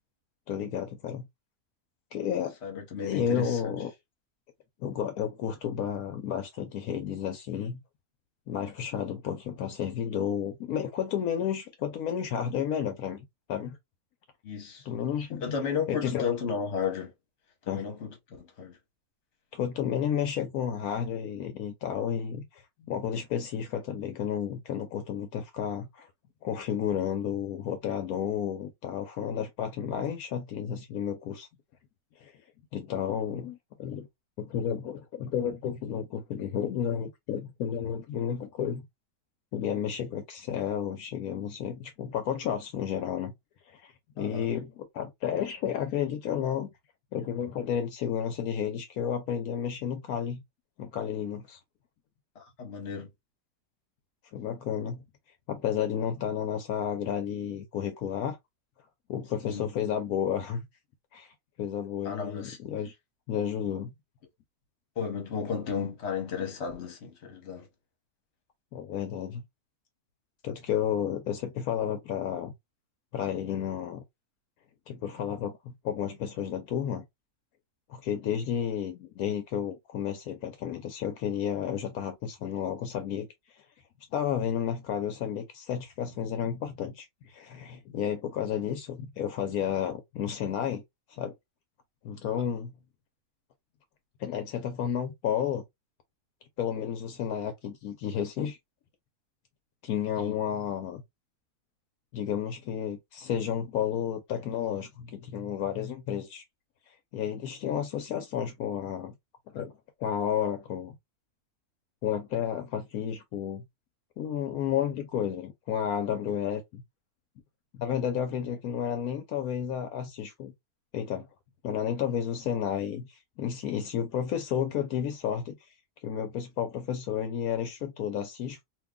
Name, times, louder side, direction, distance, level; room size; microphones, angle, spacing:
voice 1, 0.5-1.3 2.1-2.6 3.0-3.9 4.8-7.8 8.5-13.8 14.8-15.5 15.9-16.2 17.7-17.8 19.5-26.1 26.4-31.5 32.2-32.3 32.7-34.1 34.4-38.9 39.5-43.3 43.7-46.7 47.1-50.4 50.8-51.6 54.3-55.0 55.5-58.4 59.1-60.7 61.1-62.9 63.3-63.9 68.7-69.4 70.4-72.5 73.1-74.0 74.9-77.0 77.9-83.3 84.1-90.8 91.1-91.3 92.0-92.7 94.2-95.6 96.6-98.6 99.8-101.0 102.1-106.4 107.1-109.2 109.5-109.7 110.0-110.9 112.0-113.7 114.2-116.8 117.7-120.5 120.9-121.3 121.6-125.6 126.0-128.6, left 9 dB, 75° left, 1.0 m, -32 dB
voice 2, 2.6-3.8 14.4-14.8 15.4-17.1 17.6-18.8 44.2-44.5 52.3-53.1 59.4-59.7 62.0-62.6 65.0-67.7 100.2-100.4, left 6 dB, 50° left, 1.2 m, -33 dB
2.8 x 2.2 x 3.6 m
omnidirectional pair, 1.6 m